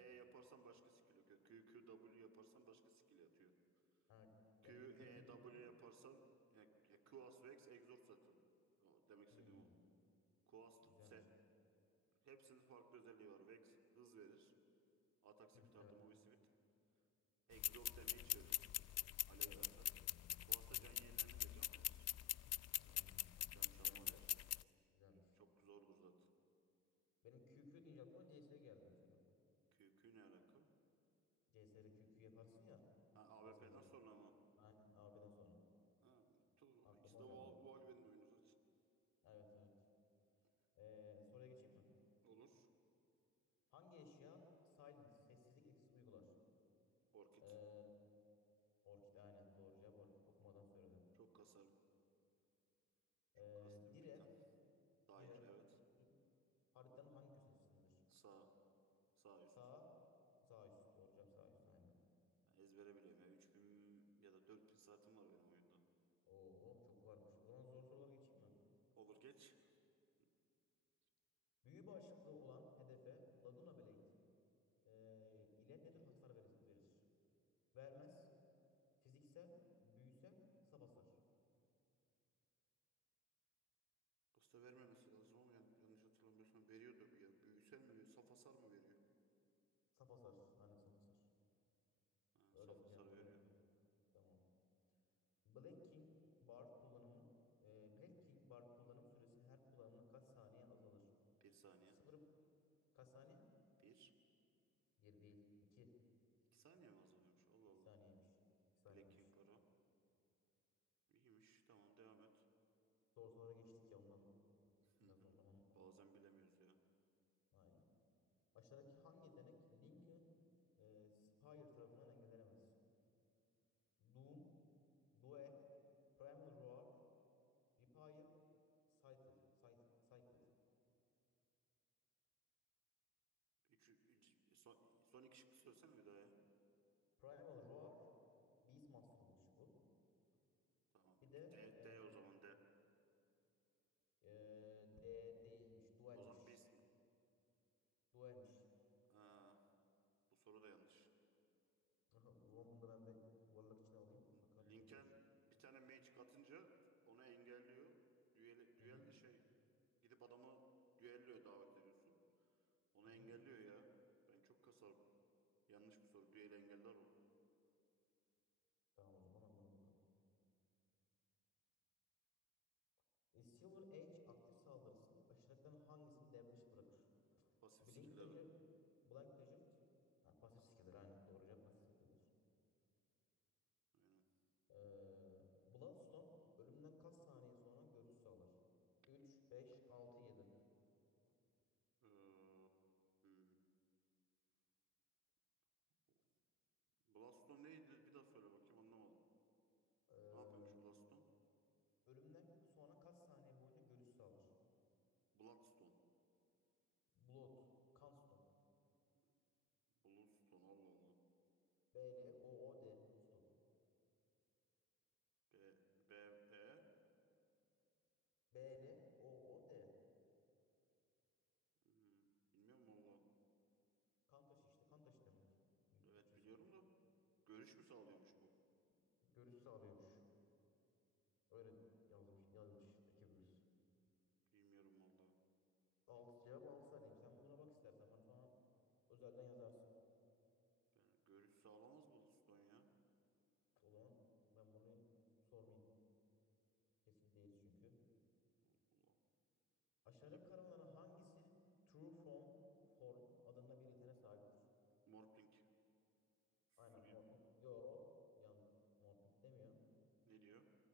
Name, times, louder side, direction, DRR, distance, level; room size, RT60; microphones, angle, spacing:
voice 1, 0.0-3.5 4.6-6.2 6.5-8.4 8.8-9.7 10.5-11.3 12.2-14.5 15.2-16.4 17.5-18.7 19.3-19.9 20.5-22.1 23.5-24.4 25.1-26.3 29.7-30.7 33.1-34.3 36.0-38.6 42.2-42.7 47.1-47.5 51.1-51.7 53.6-54.1 55.1-55.6 58.1-58.5 59.2-59.6 62.5-65.8 69.0-69.6 84.3-89.0 92.3-92.6 93.0-93.4 101.4-102.0 103.8-104.1 106.5-107.9 108.9-109.6 111.1-112.4 114.8-115.4 115.7-116.8 133.8-136.3 140.9-142.6 146.1-146.8 149.1-149.6 150.3-151.1 154.3-155.1 155.5-156.7 157.1-158.0 158.3-159.4 160.0-160.6 160.9-161.9 162.9-163.9 164.3-165.0 165.7-167.1 177.6-178.4 183.9-184.2 192.0-193.6 197.0-199.2 200.3-201.2 205.3-205.9 209.2-209.3 210.0-211.1 215.5-216.8 221.8-222.3 222.5-223.2 226.0-226.9 227.5-228.5 234.5-235.3 241.0-242.9 248.6-249.2 250.2-250.4 255.1-255.6 257.0-257.2 260.3-260.7, right 5 dB, 65° right, 4 dB, 2.4 m, -64 dB
voice 2, 4.6-5.7 9.3-9.8 11.0-11.2 15.5-15.9 19.4-19.7 20.7-21.0 22.8-24.0 24.9-25.3 27.2-29.2 31.5-32.8 33.6-33.8 34.6-35.6 36.8-37.5 39.2-39.7 40.7-41.9 43.7-46.3 47.4-48.0 48.8-51.0 53.3-54.3 55.2-55.4 56.0-56.2 56.7-57.9 59.6-60.0 60.4-61.9 66.3-68.5 71.6-74.0 74.8-77.0 77.7-78.3 79.0-80.4 80.7-81.1 89.9-91.0 92.5-93.5 94.1-94.4 95.4-96.1 96.4-97.3 97.6-101.0 102.0-102.2 102.9-103.4 105.0-105.4 105.7-105.9 107.9-108.3 108.8-109.0 113.2-114.3 115.0-115.8 117.5-117.8 118.5-120.3 120.8-122.7 124.0-124.5 125.1-125.6 126.2-126.9 127.8-128.3 129.0-129.4 129.6-129.8 130.1-130.4 137.2-138.0 138.6-139.7 141.2-142.0 144.2-146.5 148.1-148.6 152.1-153.2 153.5-154.3 154.5-154.7 158.8-159.1 163.0-163.3 169.0-170.0 173.3-177.0 177.4-177.5 177.8-178.5 179.0-179.6 180.2-181.6 182.0-182.3 184.7-186.3 186.6-188.5 189.1-190.5 191.2-191.3 200.1-200.8 202.1-204.5 207.1-207.5 207.9-208.4 211.9-213.0 213.3-213.4 218.5-219.9 224.3-225.4 225.9-226.1 229.2-230.2 231.5-231.8 232.1-233.6 236.1-238.5 239.1-239.8 243.8-244.2 244.5-245.0 245.5-245.8 247.1-248.0 250.0-251.5 251.9-252.6 253.0-254.4 256.8-258.1 258.4-258.6 259.0-259.8, left 6 dB, 85° left, 5 dB, 4.3 m, -61 dB
sound 1, 17.5-24.6, left 13 dB, 55° left, 0.6 m, -44 dB
27.5 x 24.5 x 8.8 m, 2.6 s
cardioid pair, 90°, 30 cm